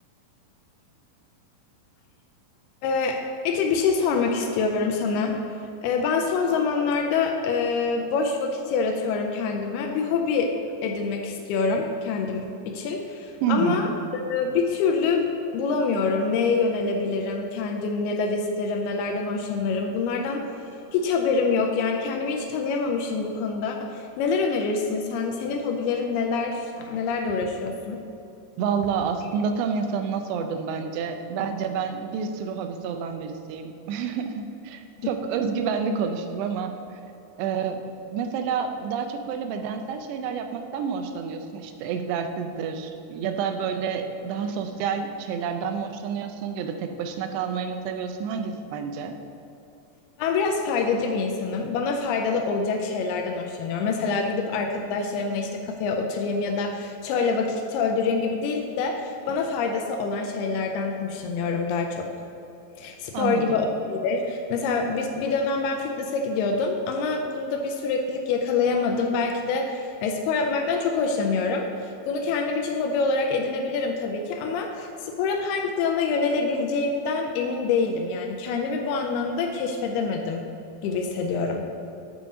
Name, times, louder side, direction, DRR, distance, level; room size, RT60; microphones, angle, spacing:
voice 1, 2.8-5.4 5.8-10.5 10.8-13.9 14.3-15.3 15.5-20.5 20.9-28.0 35.0-35.1 50.2-62.1 62.8-80.5 80.8-81.7, left 4 dB, 80° left, 3 dB, 2.4 m, -26 dB
voice 2, 13.4-13.9 28.6-37.0 37.4-37.8 38.1-49.1 63.1-63.6, right 6 dB, 85° right, 6 dB, 2.8 m, -29 dB
8.8 x 5.3 x 5.1 m, 2.7 s
omnidirectional pair, 4.8 m